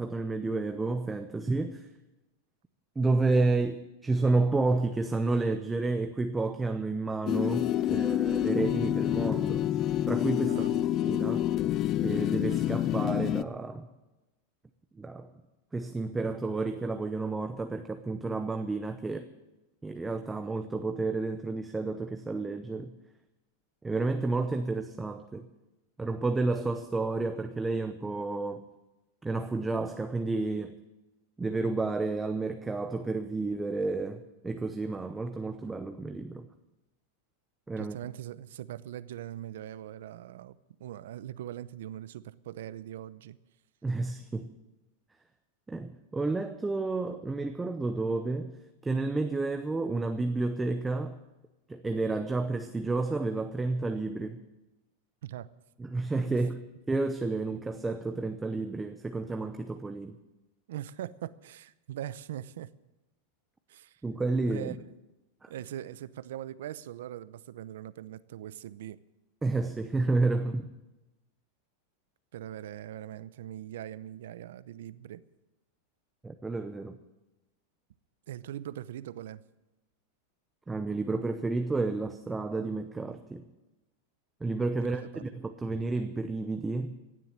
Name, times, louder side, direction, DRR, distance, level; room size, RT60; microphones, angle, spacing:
voice 1, 0.0-1.9 3.0-9.7 10.1-10.6 11.0-11.5 12.0-13.9 15.0-15.3 15.7-19.3 19.8-22.9 23.8-25.5 26.0-28.6 29.2-30.8 31.4-36.5 37.7-38.0 43.8-44.5 45.7-48.6 48.8-51.2 51.7-54.4 55.8-60.2 64.0-64.8 65.4-65.5 69.4-70.7 76.2-77.0 80.7-83.5 84.4-87.0, right 3 dB, 10° right, 7 dB, 0.8 m, -31 dB
sound 1, 7.2-13.4, left 12 dB, 35° left, 0.4 m, -28 dB
voice 2, 10.5-10.9 37.8-43.4 55.2-55.5 56.3-56.4 60.7-62.7 63.7-64.0 64.5-65.0 65.5-69.0 72.3-75.2 78.3-79.4 84.8-85.3, right 12 dB, 75° right, 17 dB, 0.7 m, -41 dB
16.5 x 7.7 x 9.8 m, 1.0 s
supercardioid pair, 130°, 0 cm